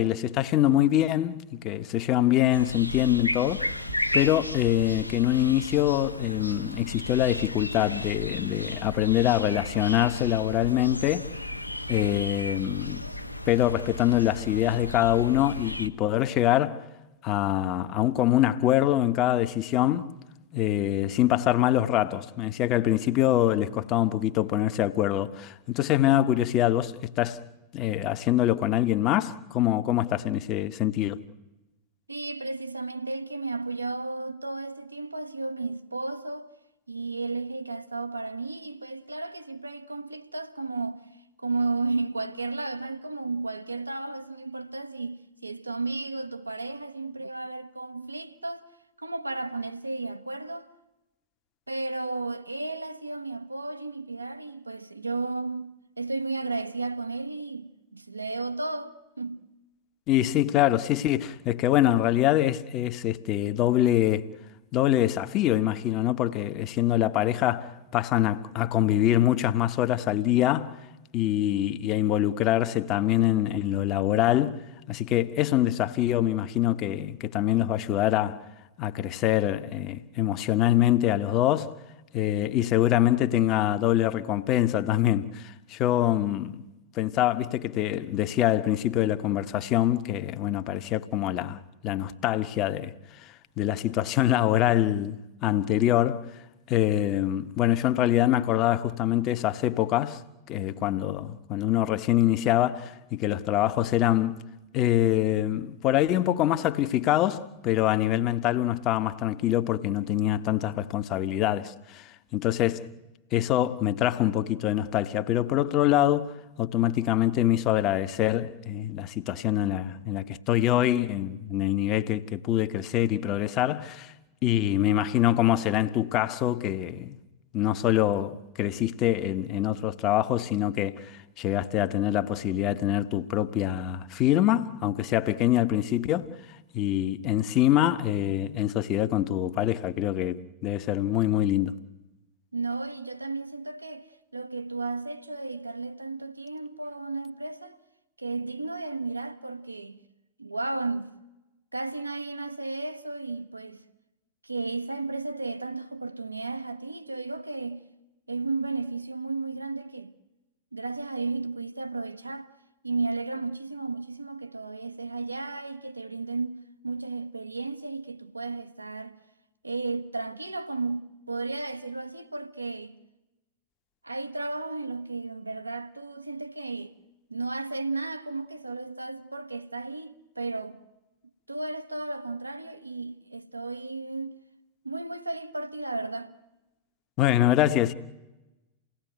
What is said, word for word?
les está yendo muy bien y que se llevan bien, se entienden todo, pero eh, que en un inicio eh, existió la dificultad de, de aprender a relacionarse laboralmente, eh, pero respetando las ideas de cada uno y, y poder llegar a, a un común acuerdo en cada decisión eh, sin pasar malos ratos. Me decía que al principio les costaba un poquito ponerse de acuerdo. Entonces me da curiosidad, ¿vos estás eh, haciéndolo con alguien más? ¿Cómo, cómo estás en ese sentido? Sí, precisamente el que me ha apoyado todo este tiempo ha sido mi esposo y él es el que ha estado para mí. Y pues claro que siempre hay conflictos como, como en cualquier lado, ¿no? Como en cualquier trabajo, eso no importa si, si es tu amigo, tu pareja, siempre va a haber conflictos como para ponerse de acuerdo. Pero él ha sido mi apoyo y mi pilar y pues yo estoy muy agradecida con él y le debo todo. Y sí, claro, sí, sí. Es que bueno, en realidad es, es este doble, doble desafío, imagino, ¿no? Porque siendo la pareja pasan a, a convivir muchas más horas al día y, y a involucrarse también en, en lo laboral. Así que es un desafío, me imagino que, que también los va a ayudar a, a crecer eh, emocionalmente a los dos eh, y seguramente tenga doble recompensa también. Yo pensaba, viste que te decía al principio de la conversación que bueno, aparecía como la, la nostalgia de, de la situación laboral anterior. Eh, bueno, yo en realidad me acordaba justamente de esas épocas que cuando, cuando uno recién iniciaba y que los trabajos eran eh, por ahí un poco más sacrificados, pero a nivel mental uno estaba más tranquilo porque no tenía tantas responsabilidades. Entonces eso me trajo un poquito de nostalgia, pero por otro lado automáticamente me hizo agradecer eh, la situación en la, en la que estoy hoy, en, en el nivel que, que pude crecer y progresar, y me imagino cómo será en tu caso, que no solo creciste en, en otros trabajos, sino que llegaste a tener la posibilidad de tener tu propia firma, aunque sea pequeña al principio, y encima eh, en sociedad con tu pareja. Creo que debe ser muy, muy lindo. No, y yo también siento que lo que tú has hecho, dedicarle tanto tiempo a una empresa, que es digno de admirar porque, wow, casi nadie hace eso y pues que esa empresa te dé tantas oportunidades a ti, yo digo que es un beneficio muy, muy grande que gracias a Dios y tú pudiste aprovechar y me alegra muchísimo, muchísimo que todavía estés allá y que te brinden muchas experiencias y que tú puedas estar eh, tranquilo, como podría decirlo así, porque hay trabajos en los que en verdad tú sientes que no haces nada, como que solo estás porque estás ahí, pero tú eres todo lo contrario y estoy muy, muy feliz por ti, la verdad. Bueno, gracias.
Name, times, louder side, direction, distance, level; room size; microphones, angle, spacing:
voice 1, 0.0-3.7 4.1-11.3 11.9-13.0 13.5-16.8 17.2-20.1 20.5-27.4 27.7-31.2 60.1-64.3 64.7-70.8 71.1-78.4 78.8-81.8 82.1-86.6 86.9-92.9 93.6-96.3 96.7-100.2 100.5-104.4 104.7-112.0 112.3-112.9 113.3-124.1 124.4-127.2 127.5-136.3 136.7-141.8 187.2-187.9, left 13 dB, 35° left, 1.2 m, -24 dB
sound 1, 2.5-15.9, left 1 dB, 85° left, 1.0 m, -34 dB
voice 2, 32.1-36.5 36.9-41.0 41.4-48.7 49.0-50.7 51.7-59.5 142.5-147.8 148.2-150.1 150.4-151.1 151.7-153.8 154.4-157.8 158.3-160.1 160.7-162.5 162.8-169.2 169.6-172.9 174.0-176.9 177.3-180.8 181.5-184.4 184.8-186.3, right 3 dB, 85° right, 1.2 m, -33 dB
28.5 x 18.0 x 9.3 m
figure-of-eight pair, 90°, 0 cm